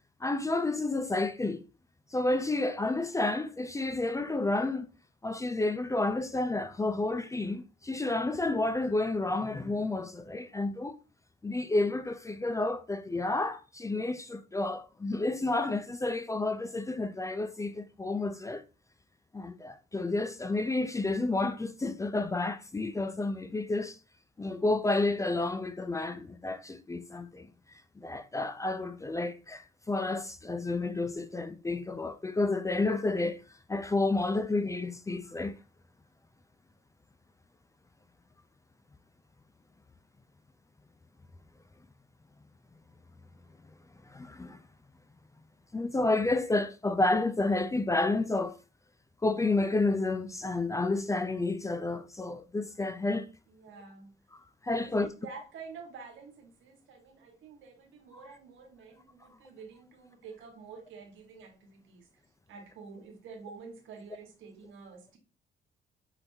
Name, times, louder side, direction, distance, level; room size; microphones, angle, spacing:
voice 1, 0.2-1.6 2.1-4.9 5.2-11.0 11.4-18.6 19.3-24.0 24.4-27.5 28.0-33.4 33.7-35.5 44.1-44.6 45.7-48.6 49.2-53.3 54.6-55.1, left 2 dB, 15° left, 0.4 m, -30 dB
voice 2, 53.5-54.1 54.8-62.2 62.5-65.2, right 5 dB, 80° right, 1.3 m, -49 dB
5.7 x 3.4 x 2.6 m
cardioid pair, 90°, 20 cm